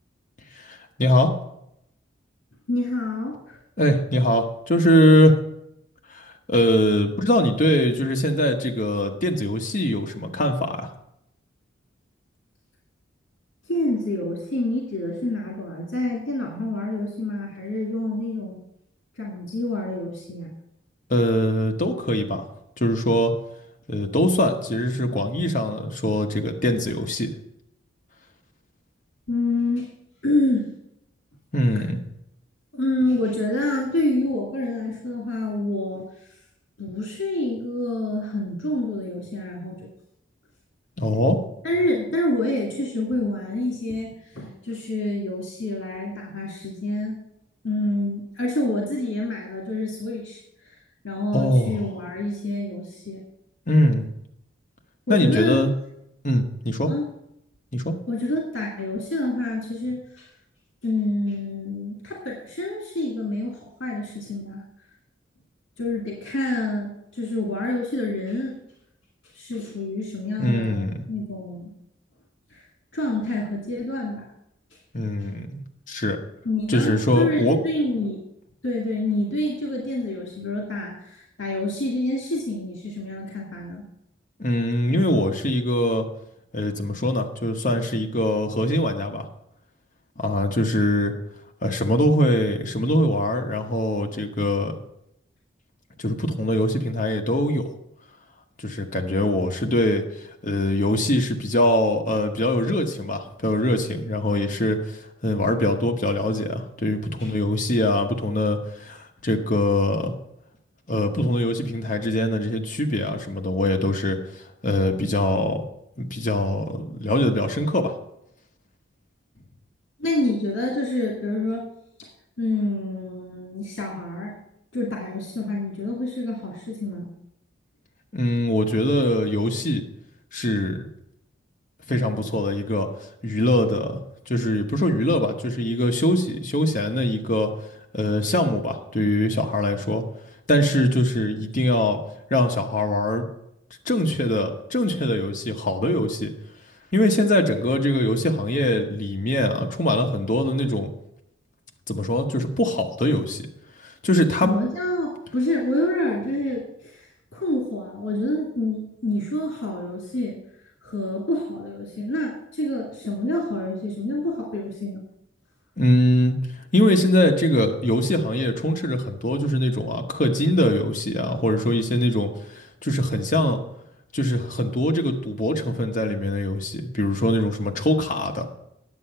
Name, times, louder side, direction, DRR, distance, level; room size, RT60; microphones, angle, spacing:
voice 1, 0.6-1.3 3.8-5.4 6.1-10.9 21.1-22.4 22.8-23.3 23.9-27.3 31.5-32.0 41.0-41.4 51.3-51.8 53.7-54.1 55.1-55.7 56.2-56.9 57.7-57.9 70.4-71.0 74.9-75.6 75.9-76.2 76.7-77.6 84.4-86.1 86.5-89.3 90.2-91.1 91.6-94.7 96.0-97.6 98.6-100.0 100.4-110.1 110.9-114.2 114.6-115.6 116.0-117.9 128.1-129.8 130.3-130.8 131.9-132.9 133.2-134.0 134.3-137.5 137.9-140.0 140.5-142.0 142.3-143.3 143.8-146.3 146.9-150.9 151.9-153.5 153.8-154.5 165.8-166.4 166.7-173.6 174.1-178.4, left 1 dB, 40° left, 3 dB, 1.1 m, -22 dB
voice 2, 2.7-3.6 13.7-18.6 19.2-20.5 29.3-29.9 30.2-30.7 31.7-31.9 32.7-36.1 36.8-39.9 41.6-47.2 47.6-50.7 51.0-53.2 55.1-55.6 56.9-57.1 58.1-60.3 60.8-64.6 65.8-68.6 69.3-70.8 71.1-71.7 72.5-72.6 72.9-74.3 76.4-78.2 78.6-83.8 107.2-107.3 120.0-121.7 122.4-124.4 124.7-127.1 154.4-160.4 160.8-165.0, left 1 dB, 80° left, -1 dB, 2.0 m, -27 dB
9.5 x 7.7 x 5.6 m, 0.79 s
head